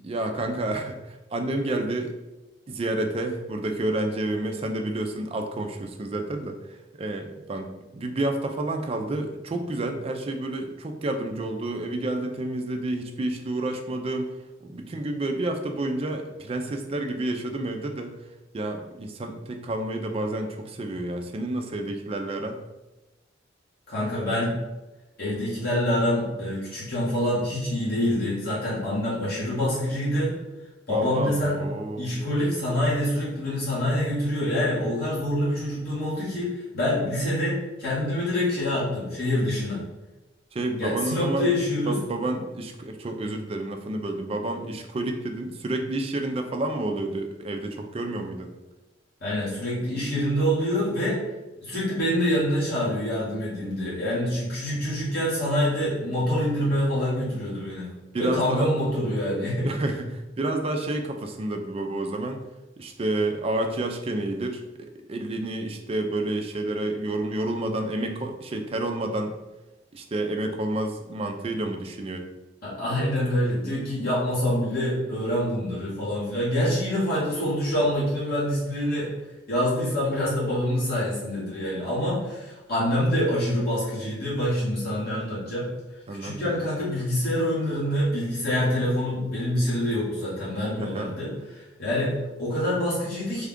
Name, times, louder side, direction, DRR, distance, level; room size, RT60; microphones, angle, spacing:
voice 1, 0.0-2.1 2.7-14.3 14.6-18.1 18.5-22.6 30.9-32.4 40.5-41.5 41.9-48.5 58.1-58.7 59.6-62.4 62.8-69.3 69.9-72.3 86.1-86.5 90.8-91.1, right 2 dB, 30° right, 5 dB, 0.3 m, -29 dB
voice 2, 23.9-24.5 25.2-30.3 30.9-31.6 32.0-39.8 40.8-42.0 49.2-51.2 51.6-57.9 58.1-59.7 72.6-79.1 79.5-85.7 86.2-93.5, left 1 dB, 55° left, -8 dB, 1.5 m, -26 dB
3.4 x 2.3 x 3.6 m, 1.0 s
head